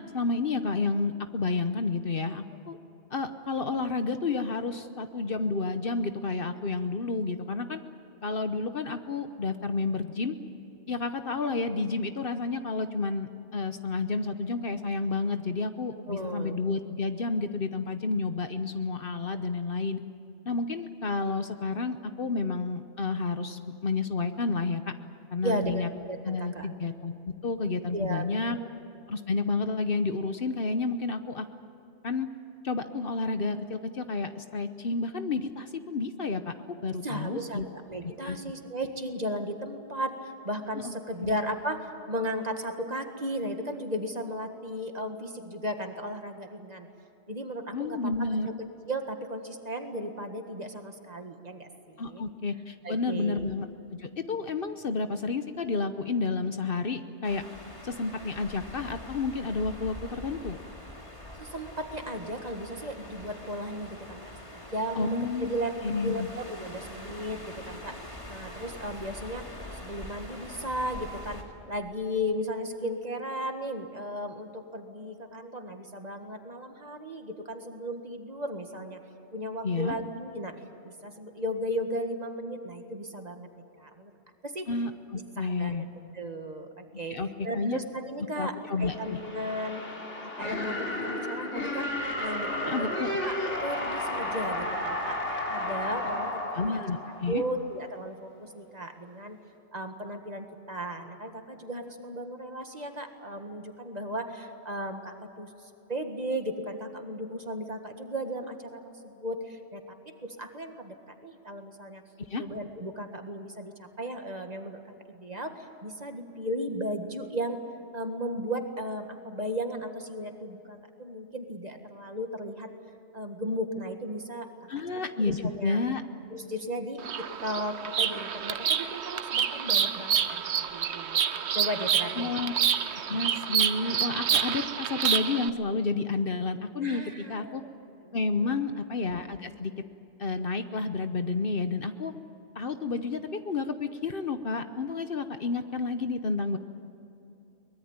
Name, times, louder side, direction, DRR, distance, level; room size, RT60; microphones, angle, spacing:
voice 1, 0.0-2.7 3.1-7.8 8.2-10.4 10.9-20.0 20.4-24.8 25.3-25.9 26.2-27.1 27.4-28.6 29.1-31.5 32.0-32.3 32.6-36.5 36.8-37.6 38.2-38.4 41.2-41.3 47.7-48.5 52.0-57.4 57.8-60.6 64.9-65.5 65.8-66.3 79.6-79.9 84.7-85.9 87.1-87.8 88.4-89.2 92.7-93.2 96.5-97.4 112.3-112.4 124.7-126.0 132.2-132.5 133.1-137.6 138.1-139.7 140.2-142.1 142.5-146.6, left 3 dB, 55° left, 9 dB, 1.1 m, -30 dB
voice 2, 16.1-16.6 25.4-26.7 27.9-28.7 37.0-46.9 47.3-48.6 48.9-52.3 52.8-53.5 61.4-69.4 69.7-71.4 71.7-79.0 79.3-80.5 80.9-83.5 83.8-84.1 84.4-84.7 85.4-85.8 86.1-89.8 90.2-91.9 92.2-95.2 95.5-96.8 97.3-99.4 99.7-105.5 105.9-109.8 110.2-111.0 111.2-112.0 112.4-114.8 115.1-117.6 117.9-122.7 123.1-124.5 124.9-125.8 126.3-132.3 136.8-137.6 138.0-138.2 138.4-138.5, equal, 35° right, 5 dB, 1.8 m, -35 dB
sound 1, 57.2-71.4, left 1 dB, 25° left, 2.5 m, -44 dB
sound 2, 88.8-97.7, left 1 dB, 75° left, 3.8 m, -33 dB
Bird vocalization bird call bird song, 127.0-135.5, right 8 dB, 70° right, 1.1 m, -28 dB
23.5 x 20.5 x 8.9 m, 2.8 s
omnidirectional pair, 1.2 m